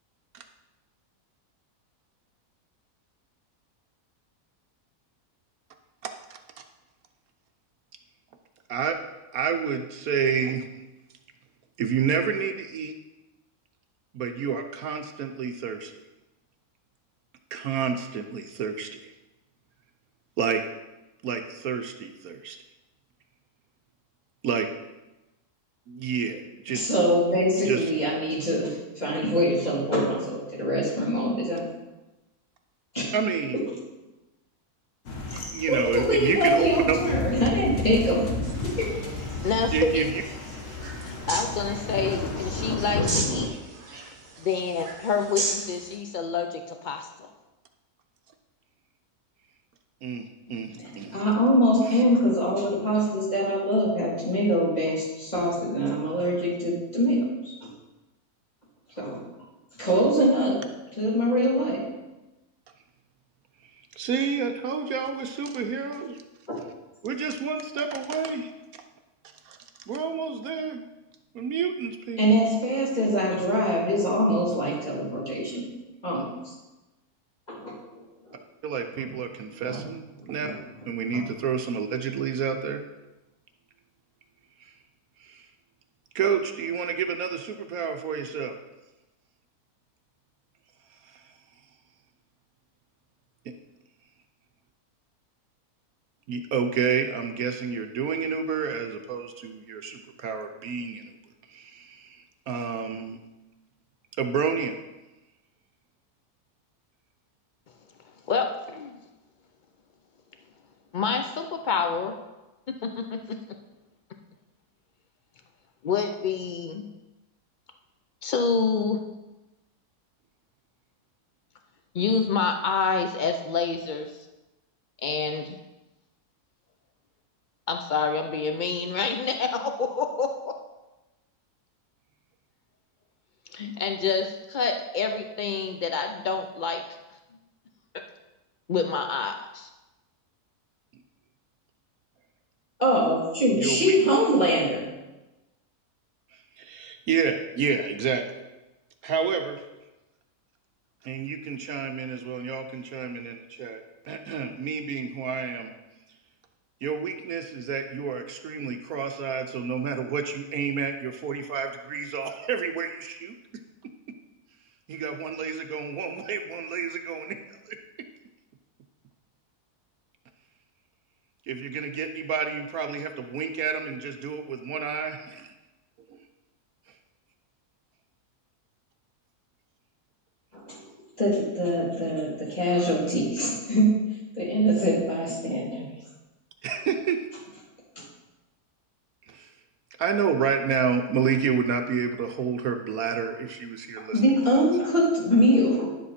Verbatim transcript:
I I would say, if you never need to eat, but you are constantly thirsty, constantly thirsty, like, like thirsty, thirsty, like, yeah, just. So basically, just, I need to find a way to teleport myself to the restroom all the time. I mean, you know, if, if you can open up. I didn't pick them. Now, if, if you, I was gonna say, if she likes to eat, then her weakness is she's allergic to pasta. Mm, mm, mm. I almost am, because all of the pastas that I love have tomato-based sauces, and I'm allergic to tomatoes. So, closing up to my real life. See, I told y'all we're superheroes. We're just one step away. We're almost there. We're mutants, people. And as fast as I drive, it's almost like teleportation. Almost. I feel like people are confessing now, and we need to throw some allegedlys out there. Coach, do you want to give another superpower for yourself? Okay, I'm guessing you're doing an Uber as opposed to your superpower being an Uber. Um, Abronia. Well, my superpower would be to use my eyes as lasers and I'm sorry, I'm being mean right now. And just cut everything that I don't like with my eyes. Oh, shoot, she Homelander. Yeah, yeah, exactly. However, and you can chime in as well, and y'all can chime in in the chat. Me being who I am, your weakness is that you are extremely cross-eyed, so no matter what you aim at, you're forty-five degrees off everywhere you shoot. You got one laser going one way, one laser going the other. If you're going to get anybody, you probably have to wink at them and just do it with one eye. The, the, the, the casualties, the innocent bystanders. I know right now Malikia would not be able to hold her bladder if she was here listening. The uncooked meal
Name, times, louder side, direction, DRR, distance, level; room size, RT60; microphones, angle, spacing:
voice 1, 6.0-6.4 8.7-9.0 9.3-10.7 11.8-12.9 14.1-15.9 17.5-19.1 20.4-20.6 21.2-22.6 24.4-24.7 25.9-26.8 27.7-27.8 33.1-33.7 35.5-37.0 39.7-40.2 50.0-50.2 50.5-51.2 51.9-52.0 64.0-66.2 67.0-68.8 69.5-69.6 69.9-70.9 71.3-72.2 78.6-80.5 80.9-82.8 85.3-85.4 86.1-88.5 93.5-93.6 96.3-101.1 101.5-103.2 104.2-104.8 143.6-144.0 146.6-148.2 149.0-149.6 151.0-155.7 156.8-163.3 164.1-164.2 164.9-167.8 171.5-175.5 176.1-176.2 186.6-187.2 189.3-189.5 190.0-194.2, right 6 dB, 70° right, 6 dB, 1.1 m, -29 dB
voice 2, 26.7-31.7 32.9-33.1 35.3-38.2 38.6-38.9 50.5-57.7 59.0-59.2 59.8-60.6 61.0-61.9 66.5-66.6 72.2-75.7 76.0-76.5 77.5-78.3 79.0-79.1 79.6-79.8 80.4-80.6 81.1-81.2 142.8-144.8 180.5-180.8 181.2-184.0 184.4-185.9 188.0-188.1 194.1-195.9, equal, 25° left, -6 dB, 3.3 m, -24 dB
sound 1, 35.1-43.5, left 3 dB, 55° left, 1.5 m, -32 dB
sound 2, 38.4-46.0, right 3 dB, 50° right, 1.5 m, -36 dB
voice 3, 39.4-40.1 41.0-43.5 44.4-47.3 108.3-109.0 110.9-112.1 112.8-113.2 115.8-116.8 118.2-119.0 121.9-124.1 125.0-125.6 127.7-130.5 133.5-136.8 138.7-139.7, left 5 dB, 80° left, 5 dB, 0.4 m, -27 dB
10.5 x 7.5 x 4.2 m, 1.0 s
omnidirectional pair, 1.6 m